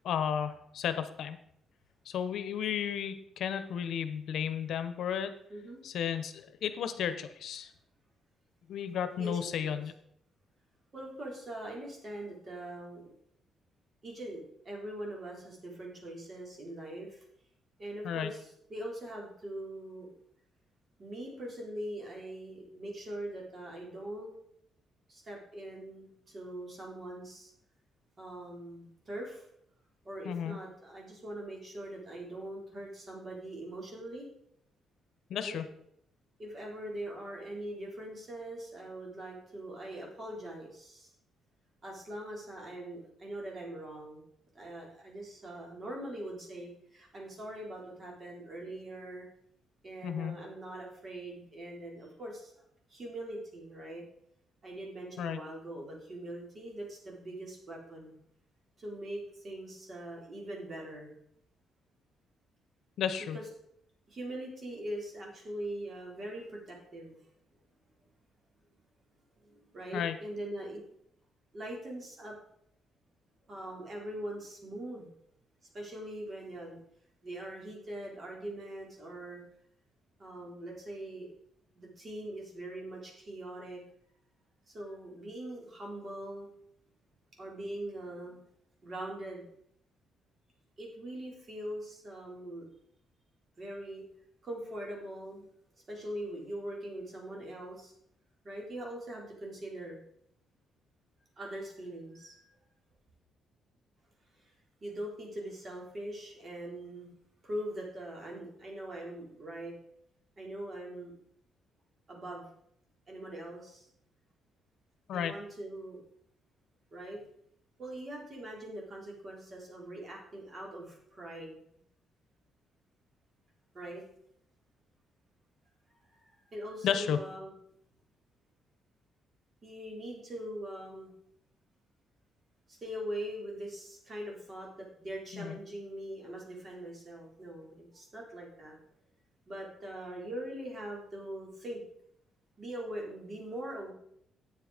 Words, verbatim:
uh, set of time. So we, we cannot really blame them for it Mm-hmm. since it was their choice. We got no Yes. say on it. Well, of course, uh, I understand that uh, each and every one of us has different choices in life. And of Right. course, they also have to, me personally, I make sure that uh, I don't step into someone's um, turf, or if Mm-hmm. not, I just want to make sure that I don't hurt somebody emotionally. That's true. If if ever there are any differences, I would like to I apologize as long as I'm I know that I'm wrong. I, I just uh, normally would say I'm sorry about what happened earlier, and uh, Mm-hmm. I'm not afraid. And then of course humility, right? I did mention a Right. while ago, but humility, that's the biggest weapon to make things uh, even better, That's true. because humility is actually uh, very protective, right? Right. And then uh, it lightens up um, everyone's mood, especially when uh, they are heated arguments, or um, let's say the team is very much chaotic. So being humble or being uh, grounded, it really feels um, very comfortable, especially when you're working with someone else, right? You also have to consider others' feelings. You don't need to be selfish and prove that uh, I'm, I know I'm right. I know I'm above anyone else. I Right. want to, right? Well, you have to imagine the consequences of reacting out of pride, right? And That's also, true. um, you need to um, stay away with this kind of thought that they're Mm-hmm. challenging me, I must defend myself. No, it's not like that. But uh, you really have to think, be aware, be more.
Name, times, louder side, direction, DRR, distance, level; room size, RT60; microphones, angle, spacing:
voice 1, 0.0-1.4 2.1-5.3 5.8-7.7 8.7-9.9 18.0-18.3 30.2-30.6 35.3-35.6 50.0-50.4 55.2-55.4 63.0-63.4 69.9-70.2 115.1-115.3 126.8-127.2 135.3-135.6, left 8 dB, 70° left, 11 dB, 0.8 m, -33 dB
voice 2, 5.5-5.8 9.2-9.8 10.9-13.1 14.0-17.2 17.8-20.1 21.0-24.3 25.1-27.5 28.2-29.5 30.0-34.3 35.3-35.6 36.4-41.1 41.8-44.3 44.5-49.3 49.8-52.6 52.9-54.0 54.6-58.2 58.8-61.2 63.3-63.4 64.1-67.1 69.4-70.8 71.5-72.3 73.5-75.1 75.7-76.8 77.2-79.4 80.2-81.3 81.7-83.8 84.7-86.5 87.4-88.4 88.8-89.5 90.8-92.6 93.6-94.0 94.4-95.5 95.9-97.9 98.4-100.0 101.4-102.5 104.4-104.5 104.8-107.1 107.4-109.7 110.4-111.1 112.1-112.5 113.1-113.9 115.1-116.0 116.9-117.2 117.8-121.6 123.7-124.0 126.2-127.5 129.6-131.1 132.7-138.8 139.5-141.8 142.6-143.9, right 1 dB, 40° right, -1 dB, 4.0 m, -42 dB
8.8 x 7.7 x 5.0 m, 0.71 s
cardioid pair, 90°, 0 cm